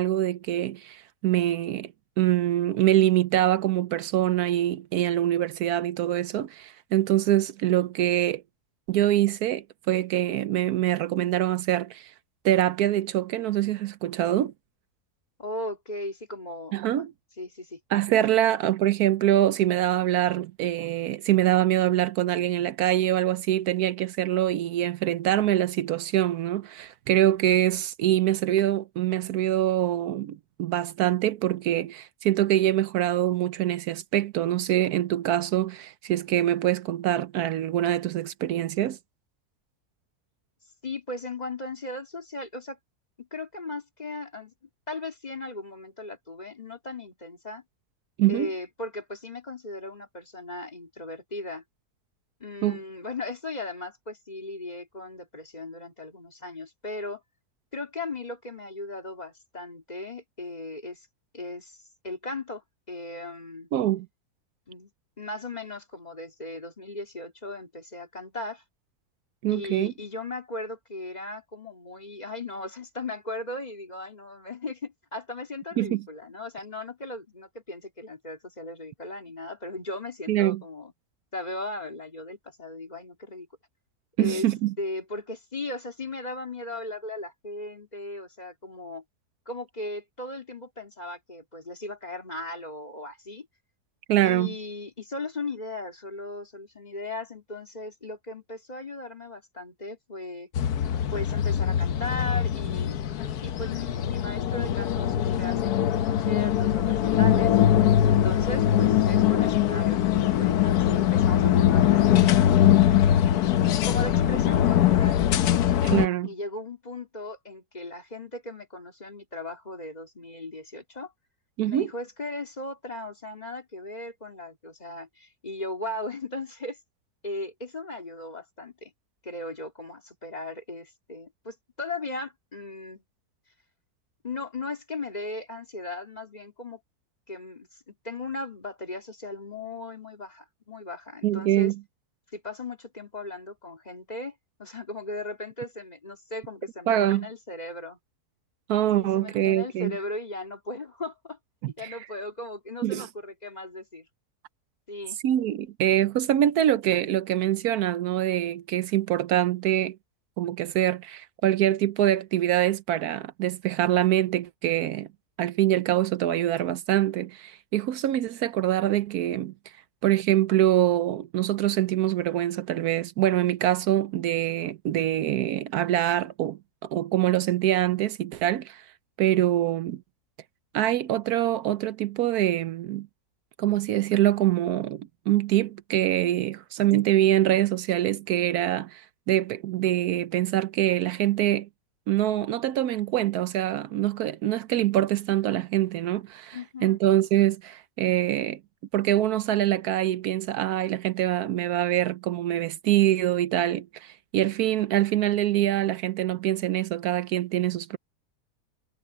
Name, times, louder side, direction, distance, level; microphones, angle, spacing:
voice 1, 0.0-8.4 8.9-12.1 12.4-14.5 16.7-17.1 17.9-39.0 48.2-48.5 52.6-52.8 63.7-64.1 69.4-69.9 75.8-76.0 80.3-80.6 84.2-84.7 94.1-94.5 115.8-116.3 121.6-121.9 141.2-141.8 146.9-147.3 148.7-149.9 151.6-152.0 152.8-153.1 155.2-160.0 160.4-165.1 165.4-169.5 170.0-178.8 179.2-180.0 180.7-183.1 183.6-191.7 192.1-196.6 196.8-198.6 198.9-208.0, right 13 dB, 75° right, 1.2 m, -24 dB
voice 2, 15.4-16.9 17.4-17.8 40.8-42.8 43.2-44.5 44.9-47.6 48.3-51.6 52.4-57.2 57.7-61.1 61.3-61.8 62.0-63.7 64.7-64.9 65.2-68.6 69.5-80.9 81.3-83.5 84.2-84.5 84.8-89.0 89.5-93.5 94.2-100.5 101.1-103.0 103.4-107.6 108.1-113.3 113.8-115.3 116.2-121.1 121.7-126.8 127.2-128.9 129.2-133.0 134.2-136.8 137.3-141.7 142.3-144.3 144.6-148.0 148.9-151.4 151.8-154.1 154.9-155.2 196.5-197.0, left 2 dB, 25° left, 2.5 m, -37 dB
sound 1, 100.5-116.1, left 11 dB, 90° left, 1.3 m, -22 dB
omnidirectional pair, 1.6 m